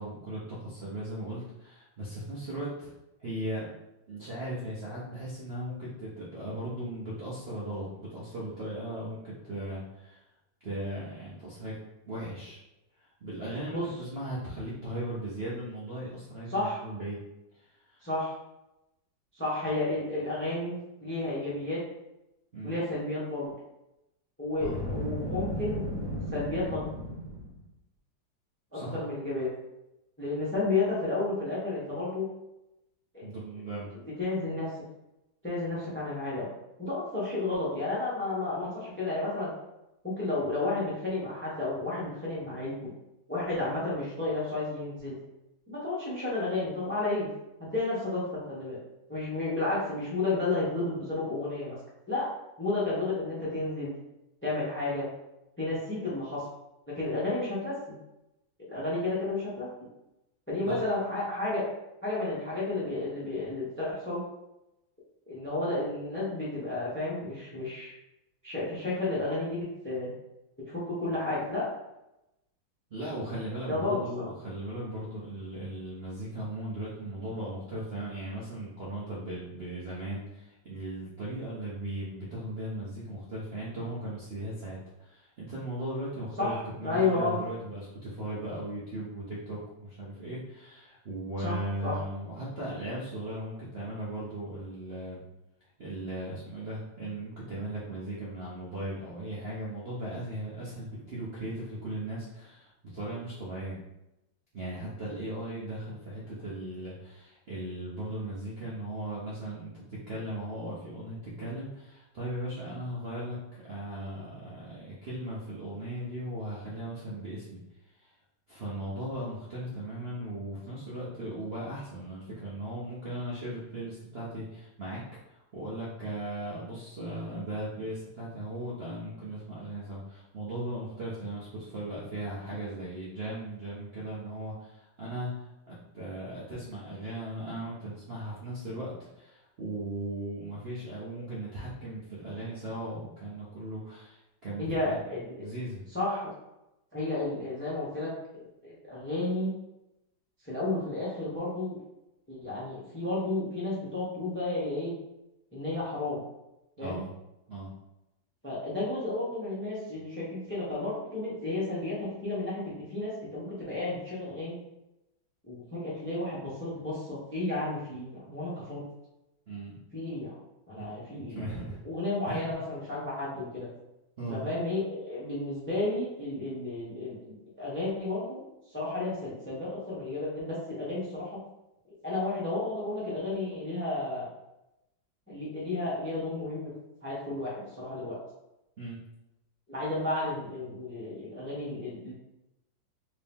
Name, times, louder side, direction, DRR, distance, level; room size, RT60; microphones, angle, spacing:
voice 1, 0.0-2.9 3.2-3.7 4.1-10.2 10.6-11.8 12.1-12.6 13.0-17.2 17.5-18.0 22.5-22.7 24.6-24.8 28.7-29.0 33.2-33.9 60.7-60.8 72.9-95.2 95.8-103.8 104.5-113.4 113.6-117.6 117.9-118.1 118.5-125.0 125.3-145.0 145.3-145.8 156.8-157.1 157.5-157.7 169.5-169.8 170.8-170.9 171.3-171.8 172.2-172.6 174.2-174.5 188.8-189.0, right 1 dB, 50° right, -7 dB, 0.7 m, -37 dB
voice 2, 16.5-16.8 18.0-18.3 19.3-21.8 22.6-23.5 24.4-25.8 26.3-26.8 28.7-29.5 30.2-32.3 33.1-33.2 34.2-34.7 35.4-36.5 36.8-39.5 40.0-42.9 43.3-45.2 45.7-47.3 47.6-48.8 49.1-51.8 52.1-52.2 52.6-53.9 54.4-55.1 55.6-56.4 57.0-57.8 58.7-59.7 60.5-61.7 62.0-64.2 65.3-67.9 68.4-70.1 70.7-71.6 73.7-74.3 86.4-87.4 91.4-92.0 144.6-145.5 145.9-146.3 146.9-148.1 148.4-149.5 150.4-151.8 152.3-154.9 155.5-156.2 156.8-157.0 158.4-164.6 165.5-168.8 169.9-170.3 170.7-171.4 171.8-173.7 174.3-178.4 178.7-181.4 182.0-184.3 185.3-186.7 187.0-188.2 189.7-192.1, left 2 dB, 10° left, -7 dB, 0.7 m, -32 dB
Boom, 24.5-27.6, left 1 dB, 45° left, 0.9 m, -35 dB
3.3 x 2.9 x 3.5 m, 0.91 s
omnidirectional pair, 2.1 m